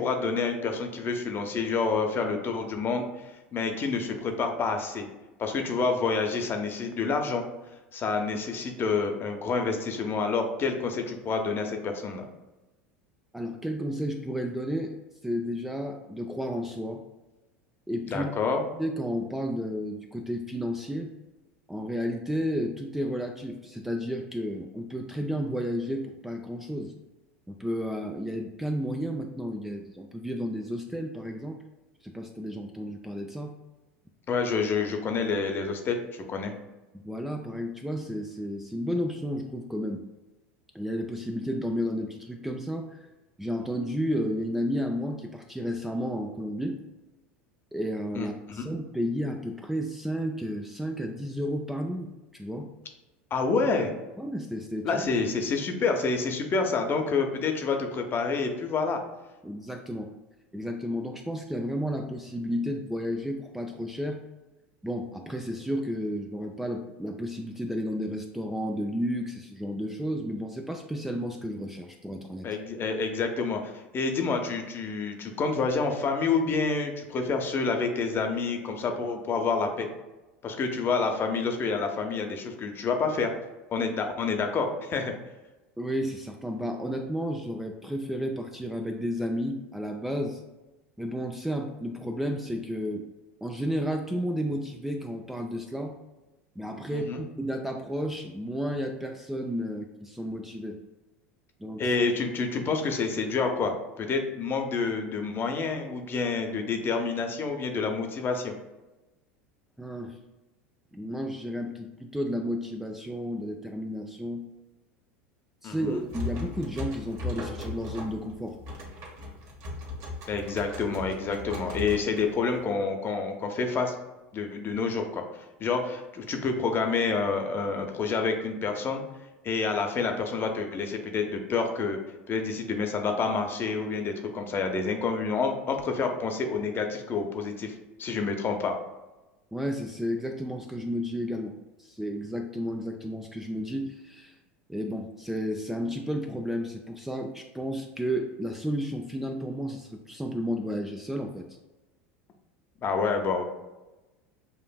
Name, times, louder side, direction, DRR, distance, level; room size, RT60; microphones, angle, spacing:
voice 1, 0.0-5.1 5.4-7.4 7.9-12.2 18.1-18.6 34.3-36.5 48.1-48.7 53.3-53.9 54.8-59.0 72.4-79.9 80.4-83.3 83.7-85.1 96.9-97.2 101.8-108.5 115.6-116.0 120.3-123.9 124.3-125.2 125.6-129.0 129.4-132.0 132.3-137.7 138.0-138.8 152.8-153.4, left 4 dB, 35° left, 4 dB, 0.7 m, -28 dB
voice 2, 13.3-14.9 15.2-17.0 17.9-18.3 18.8-21.1 21.7-26.9 27.5-31.6 32.0-33.6 36.9-40.0 40.7-43.1 43.4-46.8 47.7-52.7 54.2-55.0 59.4-60.1 60.5-64.2 64.8-72.5 85.8-90.4 91.0-93.1 93.4-96.0 96.6-100.8 101.6-101.8 109.8-110.2 110.9-114.4 115.6-118.6 139.5-144.4 144.7-151.6, equal, 5° right, 2 dB, 0.4 m, -32 dB
sound 1, 115.8-122.6, left 2 dB, 50° right, 1.2 m, -38 dB
6.7 x 2.5 x 2.2 m, 1.1 s
hypercardioid pair, 80°, 6 cm